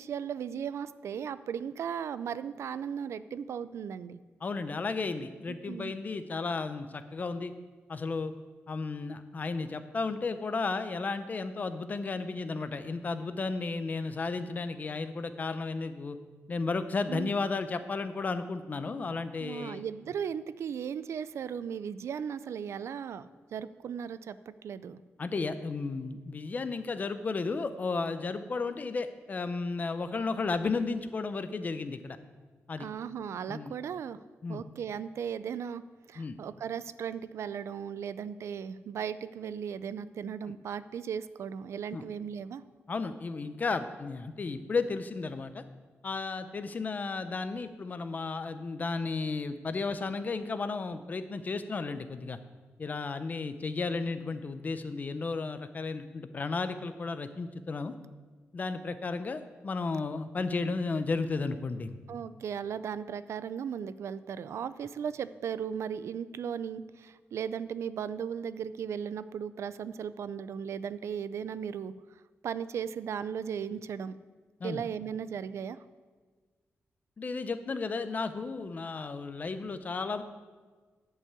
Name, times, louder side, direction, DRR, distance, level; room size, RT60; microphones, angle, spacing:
voice 1, 0.0-4.2 5.7-5.9 17.1-17.3 19.4-25.0 32.8-34.2 34.5-35.8 36.1-42.6 62.1-71.9 72.4-74.2 74.6-75.8, right 7 dB, 75° right, 15 dB, 0.4 m, -36 dB
voice 2, 4.4-7.5 7.9-8.3 8.7-16.2 16.5-19.8 25.2-32.2 32.7-32.9 33.5-33.7 34.4-34.6 36.2-36.4 41.9-42.0 42.9-45.6 46.0-52.4 52.8-57.9 58.5-62.0 74.6-74.8 77.2-80.2, left 4 dB, 35° left, 11 dB, 0.6 m, -33 dB
10.5 x 5.6 x 8.2 m, 1.4 s
wide cardioid pair, 150°, 5 cm